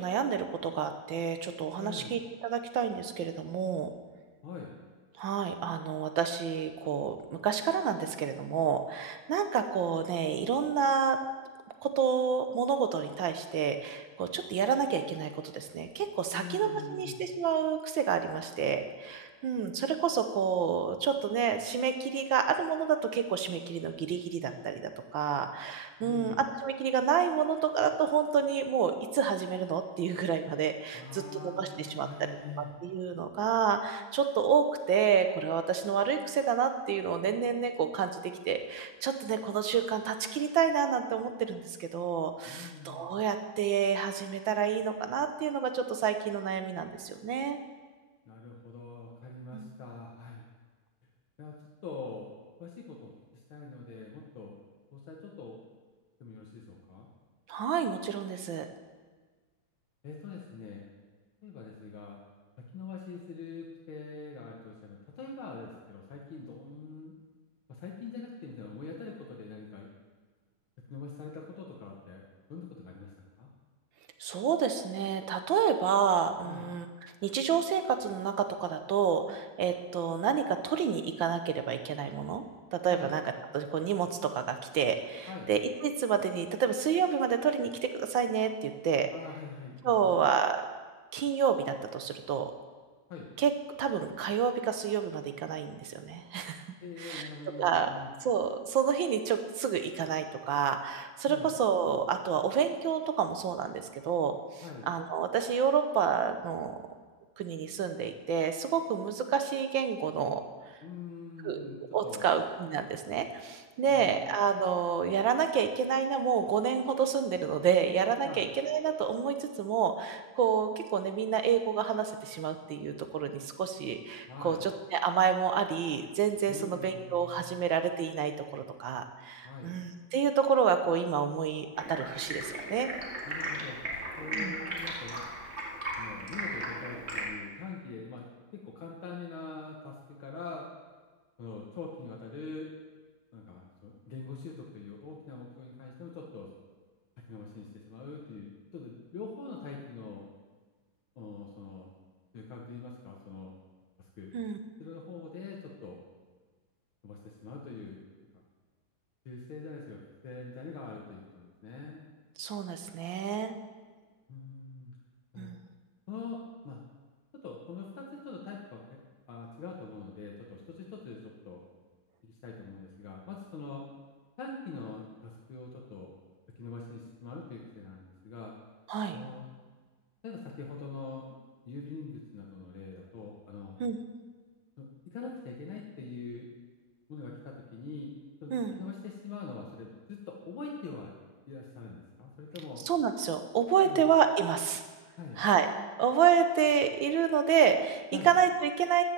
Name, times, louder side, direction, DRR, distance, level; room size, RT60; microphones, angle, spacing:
voice 1, 0.0-3.9 5.2-11.2 11.8-24.8 25.1-32.1 32.8-47.6 49.5-49.7 57.5-58.7 74.2-82.4 82.7-83.2 83.5-89.1 89.8-90.6 91.1-92.5 93.4-93.5 93.8-96.6 97.0-97.3 97.6-97.9 98.2-106.8 107.4-110.4 111.4-132.9 134.3-134.5 154.3-154.6 162.4-163.5 165.4-165.6 178.9-179.2 183.8-184.0 188.5-188.8 192.9-194.8 195.4-195.7 196.0-199.0, right 7 dB, 70° right, 8 dB, 1.5 m, -29 dB
voice 2, 1.8-2.2 4.4-4.7 16.3-17.3 26.0-26.4 30.9-32.7 42.5-43.1 48.3-50.5 51.4-51.6 51.8-52.3 52.6-54.6 54.9-55.6 56.2-57.1 60.0-60.8 61.4-62.2 62.6-67.1 67.7-69.9 70.9-73.1 73.4-73.5 76.4-76.7 82.9-83.1 85.3-85.5 89.1-90.2 93.1-93.3 96.8-98.1 101.3-101.5 104.6-104.9 110.8-112.4 113.8-114.2 118.2-118.5 124.3-124.6 126.5-127.6 129.4-129.8 133.3-133.8 134.2-135.2 136.0-138.3 138.5-140.7 141.4-142.7 143.3-146.5 147.3-150.2 151.2-151.9 152.3-153.5 154.0-154.3 154.8-156.0 157.0-158.0 159.3-160.0 160.2-162.0 164.3-164.9 165.3-165.5 166.1-166.4 166.6-166.8 167.4-169.0 169.3-171.6 172.2-173.9 174.4-176.1 176.6-178.5 179.1-179.5 180.2-181.4 181.7-183.8 184.8-186.5 187.1-188.1 188.4-191.1 191.5-192.8 193.8-194.0 195.2-195.4 198.1-198.3, left 4 dB, 75° left, -1 dB, 2.1 m, -43 dB
Stream, 131.8-137.2, right 1 dB, 30° right, 2.3 m, -37 dB
13.5 x 7.1 x 7.6 m, 1.4 s
omnidirectional pair, 2.3 m